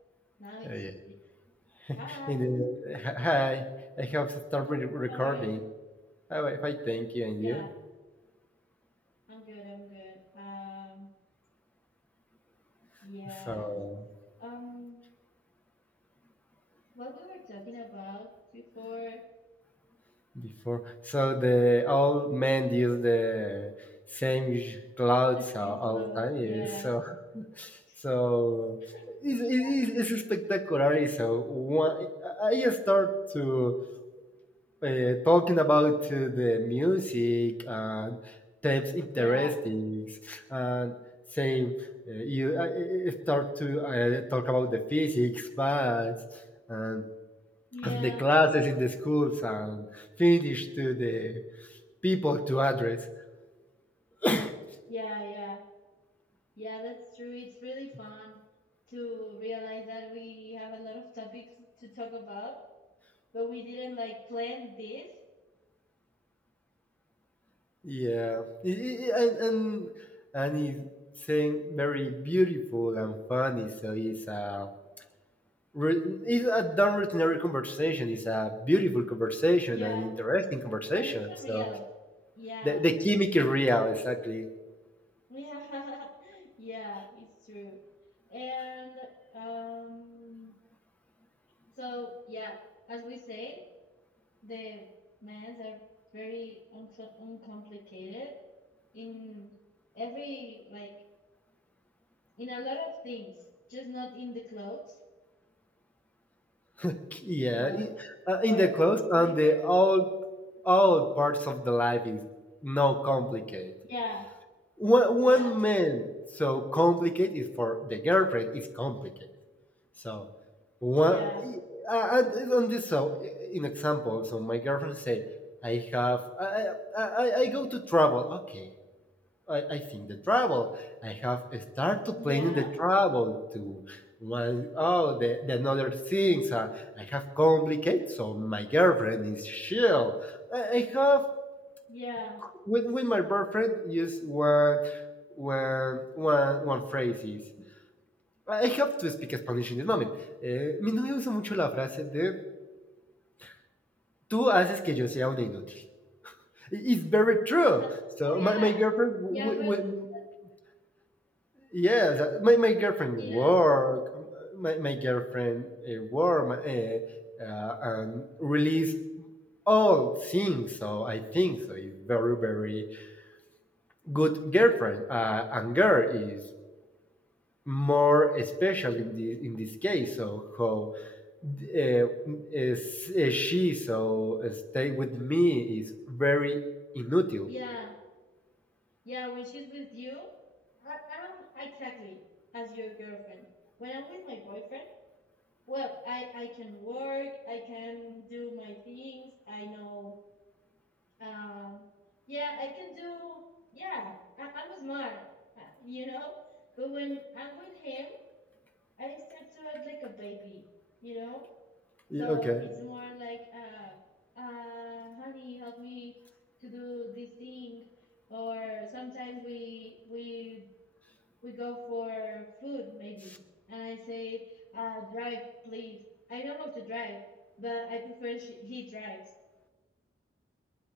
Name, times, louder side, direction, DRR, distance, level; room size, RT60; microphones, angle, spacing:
voice 1, 0.4-0.7 2.0-2.4 5.1-5.5 7.4-7.7 9.3-11.1 13.0-13.8 14.4-15.0 16.9-19.2 25.4-26.9 27.9-28.0 28.8-29.0 29.6-29.7 39.2-39.5 47.7-48.3 54.9-55.6 56.6-58.4 58.9-61.5 61.8-62.6 63.3-65.1 79.7-80.1 80.9-81.8 82.4-82.8 85.3-87.8 88.3-90.5 91.8-92.6 92.9-93.6 94.4-94.9 95.2-95.8 96.1-98.3 98.9-99.5 99.9-100.9 102.4-103.3 103.7-104.8 107.5-107.9 108.5-108.7 109.1-109.5 113.9-114.3 115.2-115.5 121.0-121.4 132.2-132.7 141.9-142.4 157.6-157.9 158.2-158.8 159.3-159.7 163.2-163.6 187.5-188.0 189.1-190.3 190.8-192.2 192.5-193.5 193.8-194.9 195.7-200.1 201.2-201.8 202.3-203.4 203.7-205.2 205.6-206.4 206.8-208.2 209.0-210.6 211.0-211.4 212.2-214.0 214.4-216.1 216.6-217.9 218.3-220.7 221.4-223.4 223.7-226.0 226.3-227.2 227.6-229.2, left 2 dB, 45° left, -3 dB, 2.0 m, -40 dB
voice 2, 2.3-3.6 4.0-5.6 6.3-7.7 13.5-14.0 20.6-23.7 24.1-27.8 28.0-28.8 29.1-33.8 34.8-38.3 38.6-40.9 41.3-41.7 42.1-46.1 46.7-47.0 47.8-51.4 52.0-53.0 54.2-54.5 67.8-69.9 70.3-70.9 71.3-74.7 75.7-81.6 82.6-84.5 106.8-110.1 110.6-112.2 112.6-113.7 114.8-119.1 120.0-120.3 120.8-125.2 125.6-128.7 129.5-141.3 142.7-145.0 145.4-147.4 148.5-150.1 150.4-152.4 153.4-153.5 154.3-155.8 156.2-156.3 156.7-157.8 158.2-159.9 161.7-167.0 167.4-169.2 169.7-173.1 174.1-176.4 177.7-180.9 181.4-186.6 186.9-187.5 212.1-212.6, equal, 10° left, 5 dB, 1.2 m, -27 dB
27.5 x 11.5 x 3.4 m, 1.3 s
head